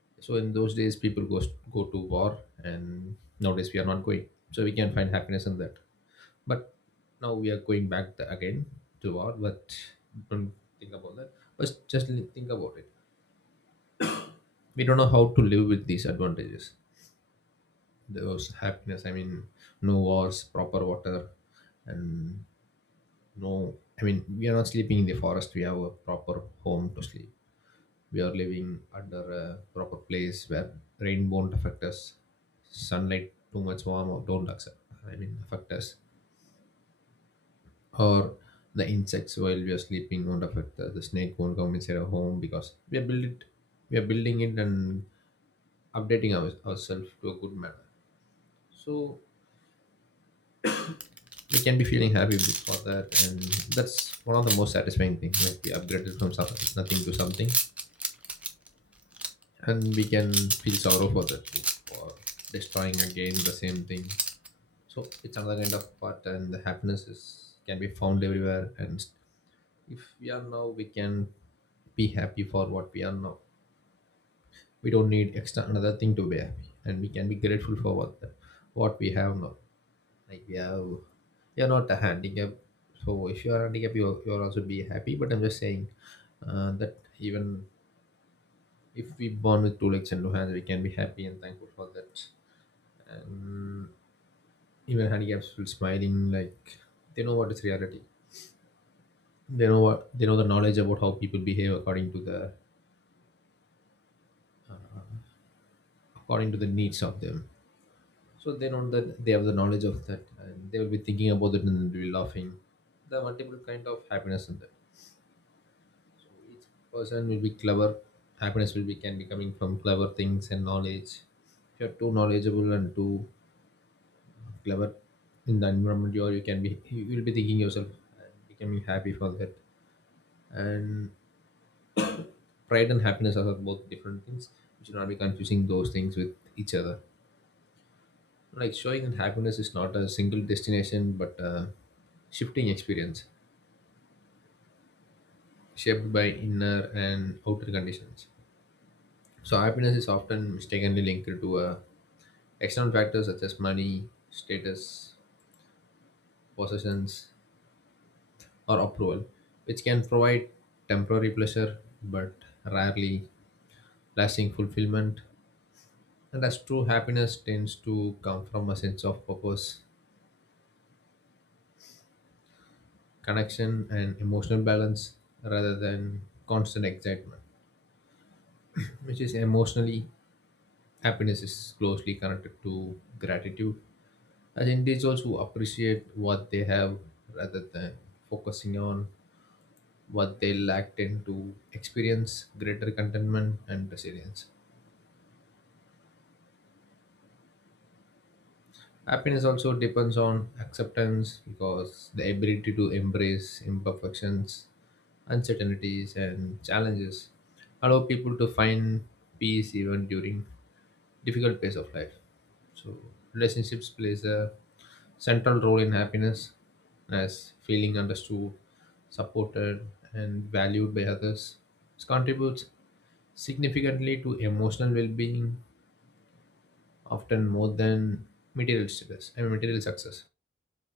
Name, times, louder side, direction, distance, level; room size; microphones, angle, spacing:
voice 1, 0.2-1.5 1.7-3.1 3.4-4.2 4.5-5.7 6.2-6.6 7.2-8.7 9.0-10.5 10.8-11.3 11.6-12.7 14.0-14.3 14.8-16.7 18.1-21.3 21.9-22.4 23.4-23.7 24.0-27.2 28.1-30.7 31.0-32.1 32.7-33.2 33.5-34.6 35.0-35.4 35.7-35.9 37.9-38.4 38.7-43.4 43.9-45.0 45.9-47.7 48.9-49.2 50.6-51.0 51.5-57.5 59.6-61.6 61.9-62.1 62.5-64.2 65.0-65.1 65.3-69.0 69.9-71.3 72.0-73.3 74.8-78.1 78.4-79.5 80.3-81.0 81.6-82.6 83.0-86.9 87.2-87.6 89.0-92.3 93.1-93.9 94.9-96.8 97.2-98.0 98.3-98.5 99.5-102.5 104.7-105.2 106.3-107.4 108.4-112.5 113.1-114.6 115.0-115.1 116.3-116.5 116.9-118.0 118.4-121.2 121.8-123.3 124.4-124.9 125.5-127.9 128.2-128.3 128.6-129.5 130.5-131.1 132.0-132.3 132.7-134.4 134.8-136.3 136.6-137.0 138.5-141.7 142.3-143.2 145.8-148.1 149.4-151.8 152.6-155.1 156.6-157.3 158.7-159.2 159.7-160.5 160.9-163.3 164.2-165.2 166.3-169.8 171.8-171.9 173.2-175.1 175.4-176.2 176.5-177.4 178.7-180.1 181.0-183.8 184.6-187.0 187.3-187.9 188.3-189.1 190.1-194.4 198.7-204.6 205.3-207.3 207.8-209.0 209.4-210.4 211.2-212.1 212.8-213.1 213.3-214.5 214.8-216.5 217.1-218.5 219.2-219.9 220.1-221.5 222.1-222.6 223.4-225.6 227.1-228.3 228.5-230.2, left 2 dB, 70° left, 0.8 m, -29 dB
sound 1, 51.0-54.8 55.3-58.7 59.2-59.3 59.8-64.5 65.0-65.8, right 2 dB, 5° right, 0.5 m, -29 dB
7.3 x 5.0 x 3.3 m
head